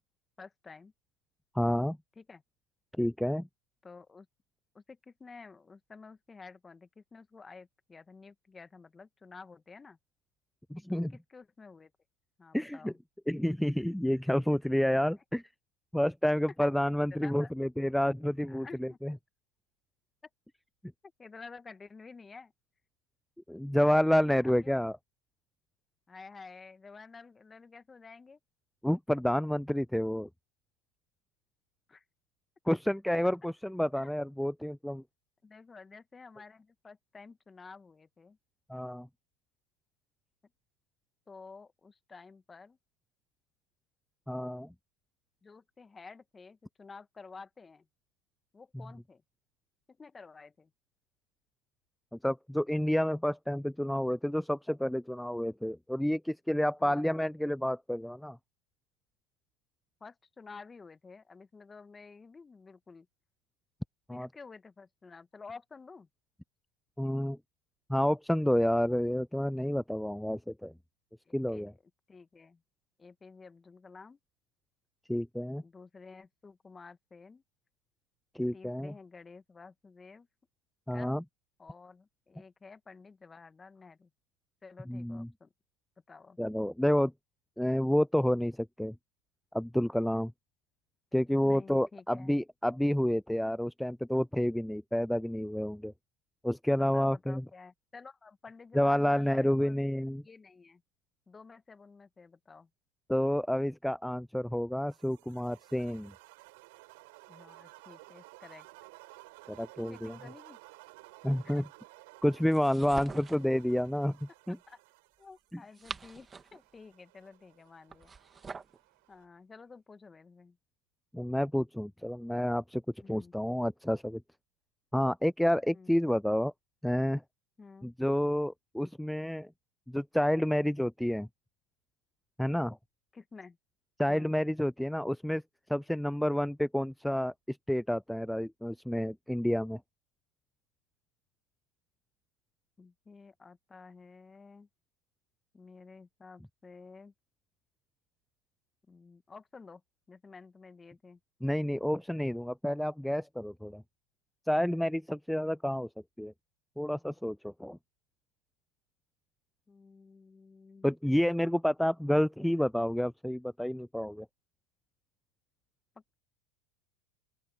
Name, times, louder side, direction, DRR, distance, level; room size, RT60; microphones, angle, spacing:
voice 1, 0.4-0.9 2.2-2.4 3.8-4.3 4.7-10.0 10.9-11.9 12.4-13.0 15.2-15.3 16.8-17.5 18.5-19.0 21.0-22.5 24.4-24.7 26.1-28.4 31.9-32.0 34.0-34.1 35.4-38.4 41.3-42.8 45.4-47.9 48.5-49.2 49.9-50.7 56.8-57.2 60.0-63.1 64.1-66.1 71.3-71.7 72.1-72.6 73.0-74.2 75.6-77.4 78.5-80.3 80.9-81.2 81.6-84.1 84.6-85.5 86.1-86.4 91.4-92.3 96.7-99.8 100.2-100.8 101.3-102.7 107.3-108.7 109.9-110.6 111.4-111.6 114.7-114.8 115.2-118.1 119.1-120.6 123.0-123.3 125.7-126.0 127.6-127.9 133.1-133.6 134.1-134.4 142.8-144.7 145.5-147.1 148.9-149.8 150.1-151.2 159.7-160.9, left 4 dB, 20° left, 1.7 m, -51 dB
voice 2, 1.6-2.0 3.0-3.5 10.7-11.1 12.5-12.9 13.3-15.4 15.9-19.1 23.5-25.0 28.8-30.3 32.7-35.0 38.7-39.1 44.3-44.7 52.1-58.4 64.1-64.3 67.0-67.4 67.9-70.7 71.3-71.7 75.1-75.6 78.3-78.9 80.9-81.2 84.9-85.3 86.4-87.1 87.6-89.0 89.5-90.3 91.1-95.9 96.4-97.4 98.7-100.2 103.1-106.1 109.5-110.1 111.2-111.6 112.2-114.6 121.1-122.8 123.1-124.2 124.9-126.5 126.8-127.2 127.8-129.5 129.9-131.3 132.4-132.8 134.0-135.4 135.7-139.8 151.4-153.8 154.5-155.9 156.2-156.3 156.8-157.8 160.8-164.3, equal, ahead, 0.3 m, -29 dB
sound 1, 104.9-119.2, right 25 dB, 70° right, 7.6 m, -55 dB
sound 2, 112.5-113.5 115.5-116.6 117.9-118.8, right 5 dB, 20° right, 2.5 m, -44 dB
open air
hypercardioid pair, 95°, 0 cm